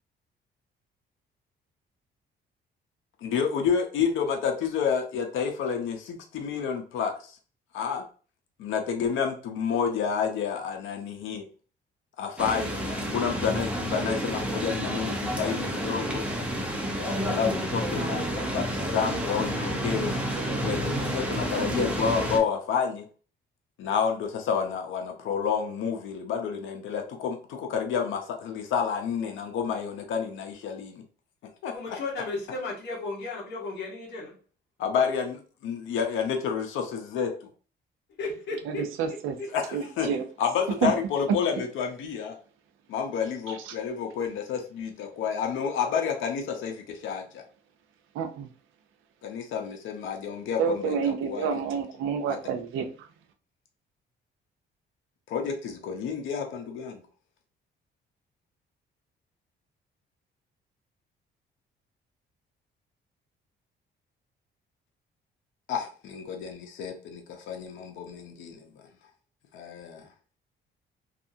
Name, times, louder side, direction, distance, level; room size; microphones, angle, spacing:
voice 1, 3.2-7.4 7.7-8.0 8.6-11.4 12.2-16.2 16.9-20.1 20.6-23.0 23.8-31.0 31.6-32.0 34.8-37.5 39.5-42.4 42.9-47.4 49.2-51.6 52.3-52.4 55.3-57.0 65.7-68.7 69.5-70.1, left 6 dB, 80° left, 0.6 m, -30 dB
sound 1, 12.4-22.4, right 1 dB, 5° right, 0.7 m, -30 dB
voice 2, 31.7-34.3 38.2-39.8, left 3 dB, 60° left, 1.0 m, -35 dB
voice 3, 38.7-39.3 39.7-40.2 40.8-40.9 43.7-43.8 48.2-48.5 50.6-52.9, right 6 dB, 85° right, 0.5 m, -28 dB
2.7 x 2.4 x 2.6 m
cardioid pair, 90°, 20 cm